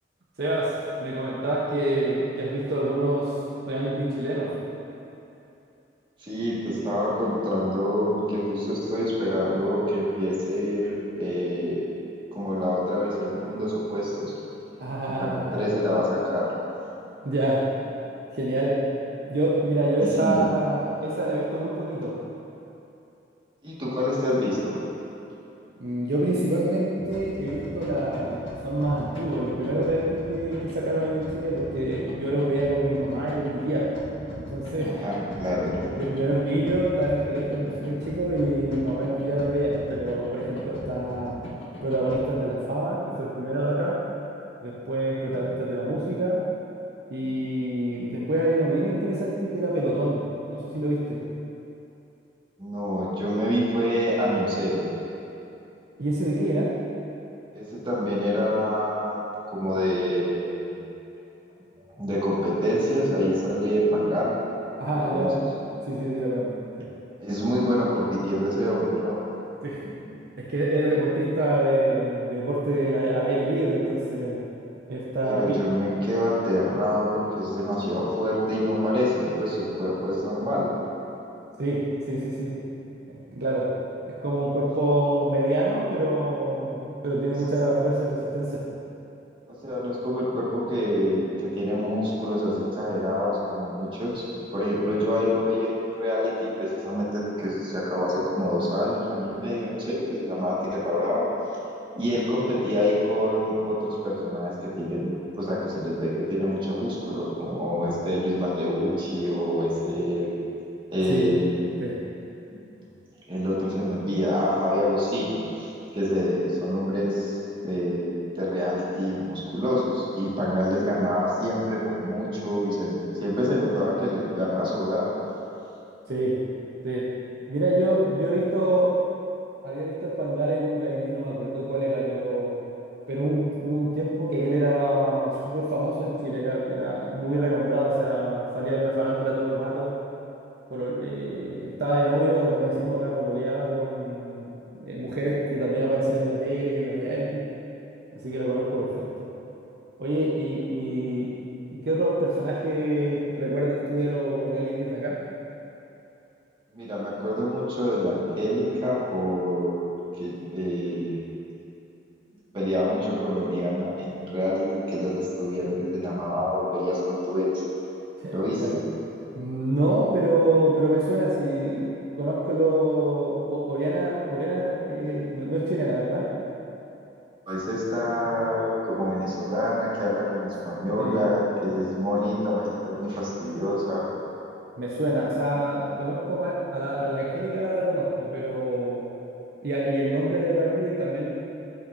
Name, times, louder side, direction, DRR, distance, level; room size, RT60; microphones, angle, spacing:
voice 1, 0.4-3.3 3.7-4.5 14.8-15.7 17.2-17.7 18.3-18.8 19.3-22.1 25.8-33.9 34.3-35.0 35.8-41.4 41.8-44.0 44.6-46.4 47.1-51.2 56.0-56.7 64.8-65.4 65.9-66.4 69.6-69.8 70.4-74.4 74.9-75.6 81.6-82.6 83.3-83.7 84.0-88.6 111.1-111.3 111.8-112.0 126.1-126.4 126.8-127.1 127.5-128.9 129.6-132.6 133.1-139.9 140.7-144.5 144.8-147.4 148.2-149.1 150.0-151.3 151.8-155.2 168.2-168.7 169.3-176.3 181.0-181.2 184.8-189.1 189.6-191.3, right 1 dB, 60° right, -6 dB, 0.9 m, -26 dB
voice 2, 6.2-11.9 12.3-14.3 15.2-16.4 20.2-20.4 23.6-24.8 34.8-35.8 45.3-45.5 52.6-54.9 57.5-59.2 59.5-60.8 61.8-64.3 65.1-65.3 65.7-65.8 66.2-66.5 67.2-69.2 75.2-80.7 89.6-94.2 94.5-96.3 96.8-101.2 101.8-104.5 104.8-110.3 110.9-111.7 113.3-117.4 117.6-125.1 145.0-145.2 156.7-159.8 160.2-161.2 162.5-167.6 168.3-168.8 177.5-184.0, left 1 dB, 30° right, -7 dB, 1.7 m, -26 dB
Guitar Strum, 27.0-42.2, left 1 dB, 85° left, 1.6 m, -39 dB
11.5 x 5.9 x 2.6 m, 2.8 s
head